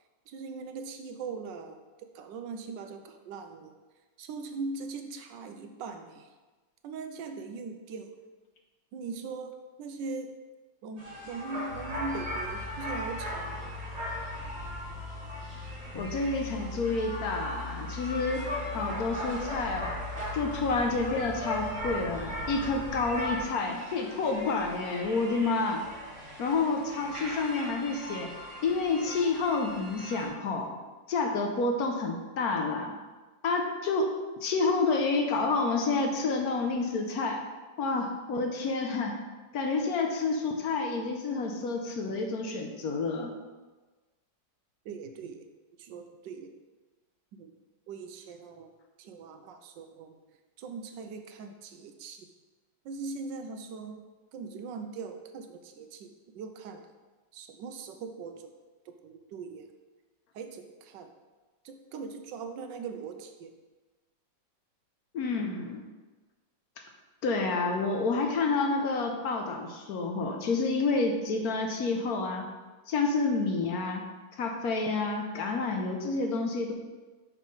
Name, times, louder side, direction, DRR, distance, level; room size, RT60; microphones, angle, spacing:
voice 1, 0.3-1.8 2.1-3.7 4.2-6.3 6.8-8.1 8.9-10.4 10.8-13.7 44.8-45.5 45.8-46.5 47.4-47.6 47.9-48.7 49.0-50.2 50.6-52.3 52.8-54.0 54.3-56.9 57.3-58.6 58.9-59.7 60.3-61.1 61.6-63.6, right 4 dB, 85° right, 6 dB, 1.3 m, -40 dB
sound 1, 11.0-30.3, equal, 40° right, 1.6 m, -39 dB
sound 2, 11.7-23.4, left 2 dB, 35° left, 1.1 m, -41 dB
voice 2, 15.9-18.4 18.7-20.0 20.3-25.8 26.4-28.3 28.6-30.8 31.1-32.9 33.4-34.1 34.4-37.4 37.8-39.2 39.5-43.3 65.1-65.8 67.2-72.5 72.9-74.0 74.4-76.7, left 3 dB, 65° left, 3 dB, 1.1 m, -29 dB
6.0 x 4.4 x 5.3 m, 1.2 s
omnidirectional pair, 1.9 m